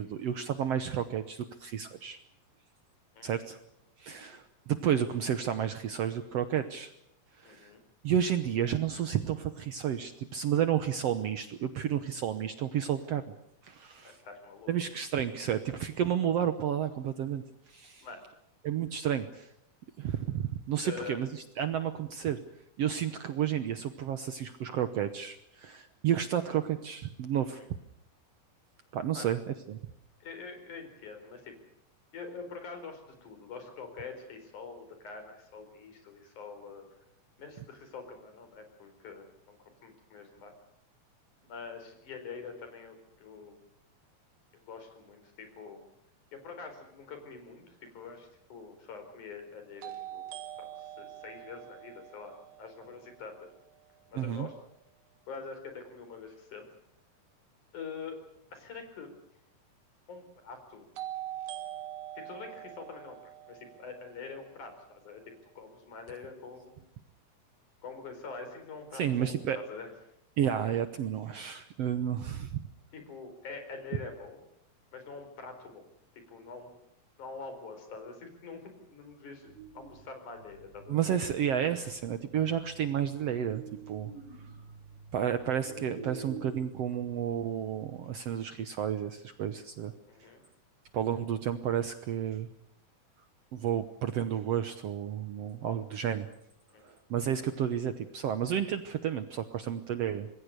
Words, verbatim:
Eu gostava mais de croquetes do que de rissóis. Certo? Depois eu comecei a gostar mais de rissóis do que croquetes. E hoje em dia já não sou assim tão fã de rissóis. Tipo, se me deram um rissol misto, eu prefiro um rissol misto a um rissol de carne. Já viste que estranho que isso é? Tipo, fica-me a mudar o paladar completamente. É muito estranho. Não sei porquê, mas isto anda-me a acontecer. Eu sinto que hoje em dia, se eu provasse assim com os croquetes, ia gostar de croquetes, de novo. Pá, não sei, é assim. Eu, eu, eu entendo, mas tipo, eu, eu por acaso gosto de tudo. Gosto de croquetes, rissol, de carne, rissol misto, rissol... Menos de rissol camarão, não é? Porque não curto muito comer de mar. Mas, e alheira também eu, eu, eu gosto muito, tipo... Eu por acaso nunca comi muito, tipo, eu acho que tipo, só comi alheira tipo, seis vezes na vida, sei lá, acho que não foram assim tantas. Mas uhum. eu gosto. Por acaso acho que até comi uma vez recente. Uh, a cena é que um prato. E tudo bem que rissol também não é um prato, mas tipo, a alheira é um prato, estás a ver? Tipo, tu comes uma alheira com. com uma coisa, sei lá, é assim que não é um prato. Sim, mas tipo. É... Yeah, yeah, também não acho. Eu não... Tipo, é, alheira é bom, mas não é um prato bom. Tipo, não, não há um almoço, estás a ver? Sinto que não, não devias almoçar na alheira, estás a ver? Mas essa, yeah, essa cena, tipo, eu já gostei mais de alheira, tipo... Parece, que, parece um bocadinho como o, a cena dos rissóis, essas coisas, estás a ver? Tipo, ao longo do tempo parece que vou perdendo o gosto ou, ou algo do género. Mas é isso que eu estou a dizer, tipo, sei lá, mas eu entendo perfeitamente, o pessoal que gosta muito de alheira.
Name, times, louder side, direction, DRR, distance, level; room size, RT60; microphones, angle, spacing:
voice 1, 0.0-2.2 3.2-3.6 4.0-6.9 7.4-7.7 8.0-13.2 13.6-14.2 14.7-18.1 18.6-19.5 20.0-22.4 22.8-27.6 28.9-29.8 54.2-54.5 68.9-69.6 70.4-72.6 80.9-84.1 85.1-89.9 90.9-92.5 93.5-96.3 96.8-100.3, right 9 dB, 65° right, 10 dB, 1.7 m, -31 dB
voice 2, 4.1-4.4 7.4-7.8 14.0-14.7 18.0-18.2 20.8-21.2 27.5-27.7 29.1-29.3 30.2-31.6 32.1-36.9 37.4-40.5 41.4-43.6 44.5-45.8 46.3-50.2 50.6-53.5 54.1-54.5 55.3-56.7 57.7-58.2 58.5-59.1 60.1-60.9 62.2-66.8 67.8-69.9 72.9-74.4 74.9-75.9 76.1-76.8 77.2-81.0 90.1-90.4 96.7-97.0, left 4 dB, 65° left, 7 dB, 5.8 m, -45 dB
sound 1, 47.9-48.0 49.8-53.7 61.0-65.0, right 12 dB, 80° right, 3.4 m, -44 dB
sound 2, 79.4-88.1, right 5 dB, 30° right, 5.4 m, -48 dB
26.0 x 21.0 x 6.7 m, 0.76 s
omnidirectional pair, 3.8 m